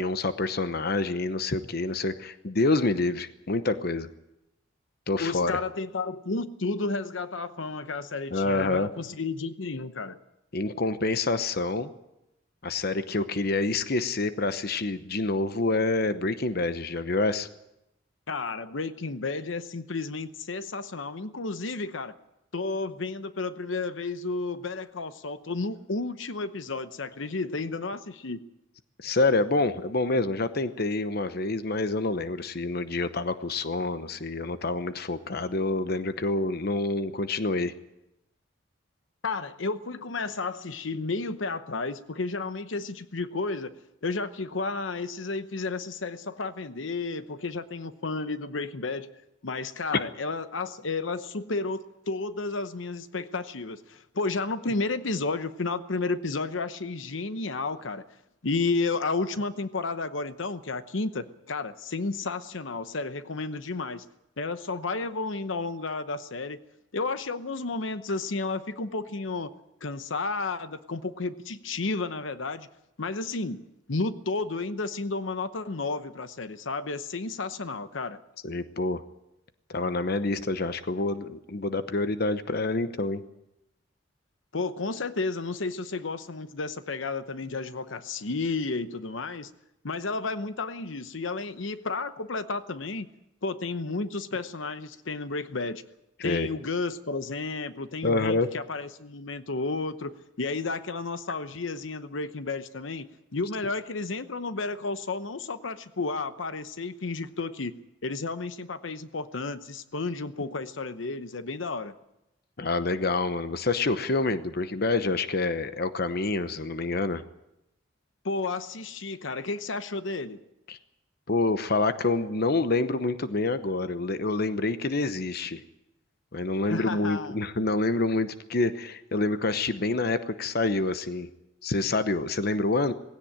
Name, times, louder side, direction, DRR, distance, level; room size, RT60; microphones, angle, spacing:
voice 1, 0.0-4.1 5.1-5.6 8.3-8.9 10.5-11.9 12.6-17.5 29.0-37.7 78.4-79.0 79.7-83.2 96.2-96.5 98.0-98.5 112.6-117.2 120.7-120.8 121.3-125.6 126.3-131.3 131.6-132.9, left 2 dB, 55° left, 11 dB, 0.9 m, -27 dB
voice 2, 5.2-10.2 18.3-22.1 22.5-28.4 39.2-49.1 49.4-58.0 58.4-64.0 64.4-66.6 66.9-69.5 69.8-72.7 73.0-73.6 73.9-78.2 84.5-89.5 89.8-93.1 93.4-95.8 96.2-107.8 108.0-111.9 118.2-120.4 126.6-127.4, left 3 dB, 80° left, 12 dB, 0.9 m, -32 dB
19.0 x 16.5 x 8.8 m, 0.89 s
head